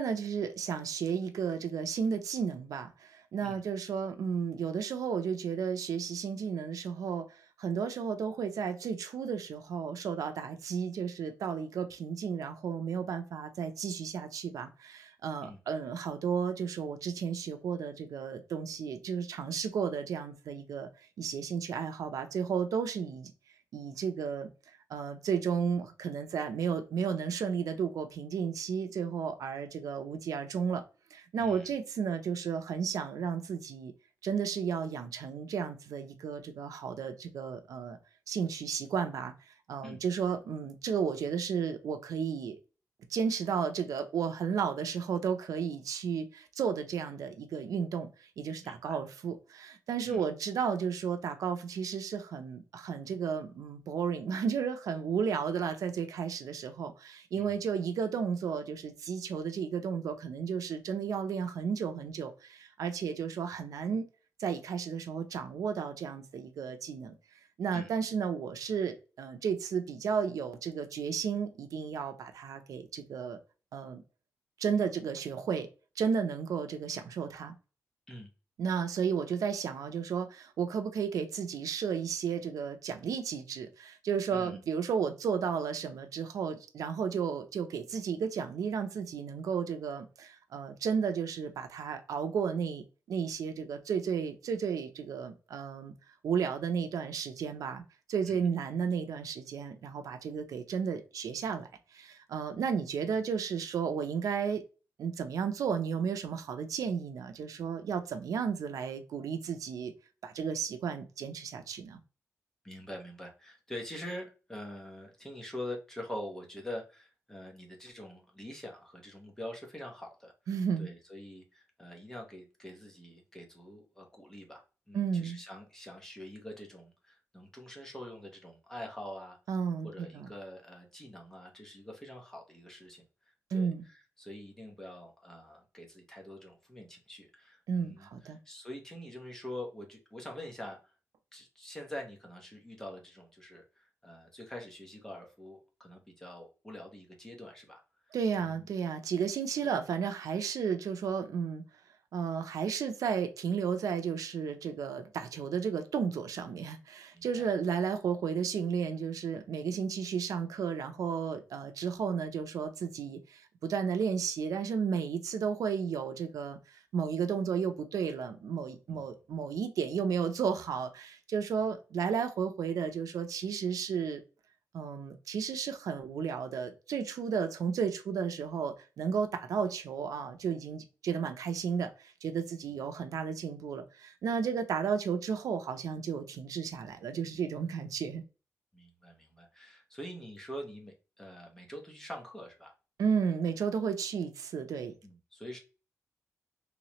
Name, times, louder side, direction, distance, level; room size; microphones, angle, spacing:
voice 1, 0.0-20.9 21.2-23.3 23.7-24.5 24.9-30.8 31.1-33.9 34.2-38.0 38.3-39.3 39.7-42.6 43.1-48.1 48.4-64.0 64.4-67.1 67.6-73.4 73.7-74.0 74.6-75.7 76.0-77.5 78.6-95.9 96.2-97.8 98.1-104.6 105.0-109.9 110.2-112.0 120.5-120.9 124.9-125.4 129.5-130.3 133.5-133.8 137.7-138.4 148.1-151.6 152.1-174.2 174.7-188.2 193.0-194.9, right 6 dB, 85° right, 0.5 m, -33 dB
voice 2, 31.4-31.7 39.8-40.0 48.6-49.0 50.0-50.2 57.3-57.5 67.7-67.9 78.1-78.3 84.3-84.6 98.3-98.5 112.6-120.3 120.8-129.4 129.8-133.0 133.5-140.8 141.3-147.8 148.3-148.7 149.6-149.7 157.1-157.5 168.9-169.1 182.7-182.8 188.7-192.7 195.0-195.6, left 1 dB, 10° left, 0.9 m, -45 dB
3.2 x 3.0 x 2.9 m
wide cardioid pair, 165°, 6 cm